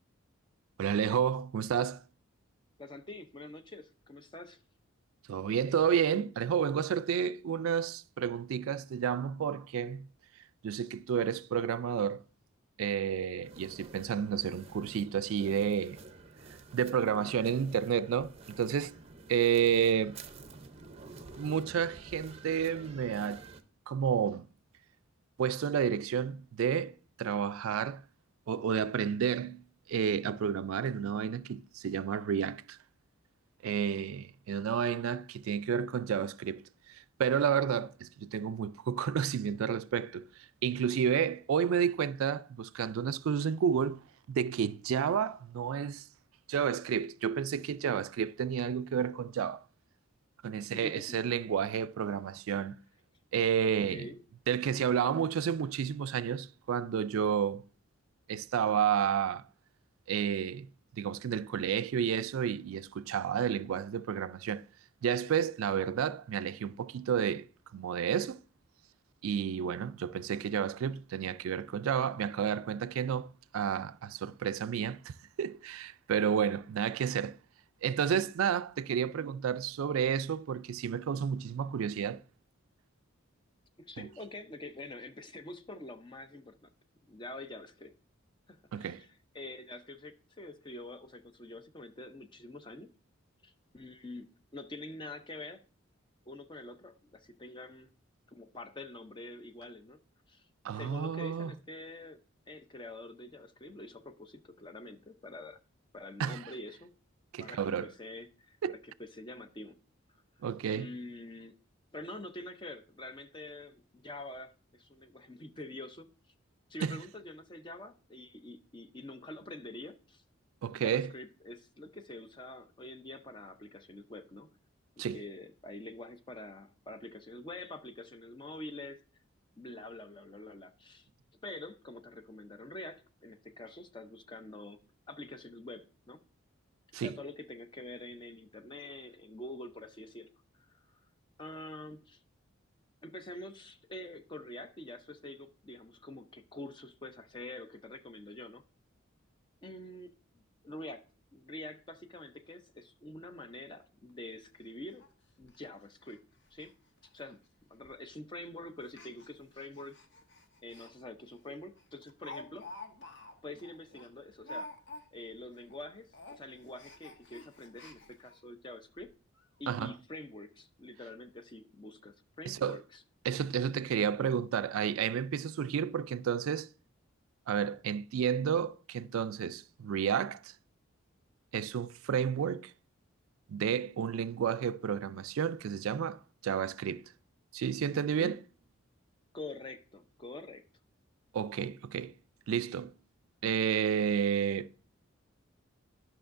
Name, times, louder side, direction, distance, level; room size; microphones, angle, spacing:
voice 1, 0.8-2.0 5.3-10.1 10.6-12.2 12.8-16.0 16.7-18.9 19.3-20.2 21.4-23.4 23.9-24.4 25.4-28.0 28.5-29.6 29.9-32.8 33.6-36.6 37.2-40.3 40.6-44.0 44.3-46.0 46.5-49.6 50.4-52.8 53.3-54.1 54.5-57.6 58.3-59.4 60.1-60.7 61.0-64.6 65.0-67.5 67.7-68.4 69.2-73.3 73.5-75.1 75.4-77.4 77.8-82.2 84.0-84.1 88.7-89.0 100.6-101.5 106.2-106.5 107.3-107.9 108.6-108.7 110.4-110.9 116.8-117.0 120.6-121.1 125.0-125.2 136.9-137.2 169.7-169.9 172.5-172.8 173.2-176.7 177.5-180.5 181.5-182.7 183.5-187.0 187.5-188.4 191.3-192.1 192.5-192.9 193.4-194.7, right 8 dB, 80° right, 0.3 m, -31 dB
voice 2, 2.8-4.6 50.7-51.2 53.6-54.2 83.8-86.7 87.0-87.9 88.5-89.1 89.3-92.9 93.4-95.6 96.3-97.9 98.3-100.0 100.3-100.5 100.7-102.2 102.5-105.6 105.9-106.9 107.4-109.8 110.7-111.5 111.9-116.1 116.7-120.2 120.7-124.5 125.0-129.0 129.6-131.1 131.4-134.8 135.1-136.2 137.0-140.3 140.7-140.8 141.4-142.2 143.0-148.6 149.6-150.1 150.6-151.0 151.3-155.0 155.4-156.2 156.5-156.7 157.1-157.4 157.7-159.9 160.6-162.7 163.4-164.7 165.1-169.1 169.6-173.0 187.9-188.4 189.3-190.6, left 2 dB, 20° left, 0.5 m, -46 dB
sound 1, 13.4-23.6, right 3 dB, 30° right, 0.6 m, -50 dB
Speech, 154.1-154.2 154.5-154.6 155.0-155.1 155.4-155.6 156.0-156.2 156.4-156.7 157.0-157.1 157.8-158.1 158.8-160.9 161.3-161.4 161.8-165.3 165.6-165.8 166.1-168.4 169.0-169.1 169.3-169.4, left 2 dB, 55° left, 1.1 m, -49 dB
11.0 x 6.0 x 2.5 m
head